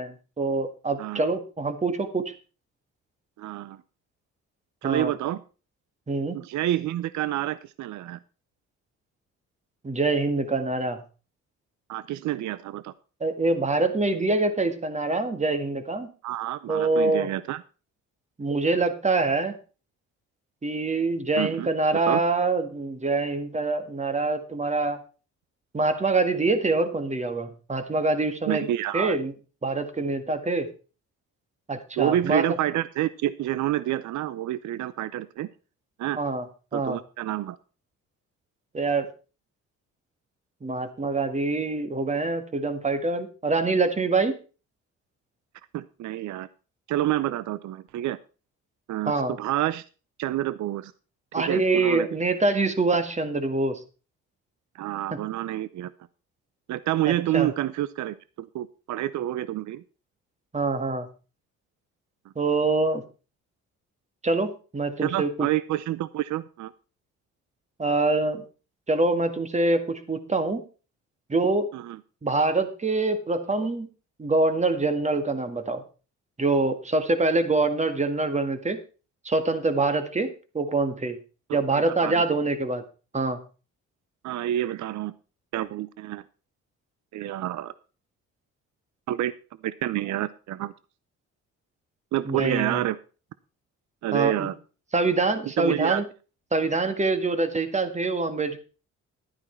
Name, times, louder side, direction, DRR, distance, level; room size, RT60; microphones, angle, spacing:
voice 1, 0.0-2.3 4.8-5.1 6.1-6.4 9.8-11.0 13.2-16.1 16.7-17.3 18.4-19.5 20.6-25.0 25.7-28.7 28.9-29.3 29.6-30.7 31.7-32.4 36.2-36.4 36.7-37.0 38.7-39.1 40.6-44.3 49.1-49.3 51.3-53.8 57.1-57.5 60.5-61.1 62.3-63.0 64.2-65.3 67.8-68.4 68.9-70.6 71.3-71.7 72.2-73.9 74.2-75.8 76.4-78.8 79.2-81.2 81.5-82.8 83.1-83.4 92.3-92.8 94.1-94.5 94.9-96.0 96.5-98.6, right 3 dB, 25° right, 8 dB, 1.8 m, -25 dB
voice 2, 3.4-3.8 4.8-5.4 6.3-8.2 11.9-12.9 16.2-17.6 21.4-21.7 22.1-22.2 28.5-29.2 32.0-35.5 36.0-36.2 36.7-37.6 45.7-46.5 46.9-48.2 48.9-49.8 50.2-50.9 51.4-52.1 54.7-55.9 56.7-59.8 65.0-66.7 71.7-72.0 81.7-82.2 84.2-85.1 85.5-86.2 87.1-87.7 89.1-89.3 89.6-90.7 92.1-93.0 94.0-94.5 95.6-96.0, right 13 dB, 70° right, 16 dB, 0.6 m, -28 dB
11.5 x 9.8 x 4.4 m, 0.35 s
cardioid pair, 90°, 30 cm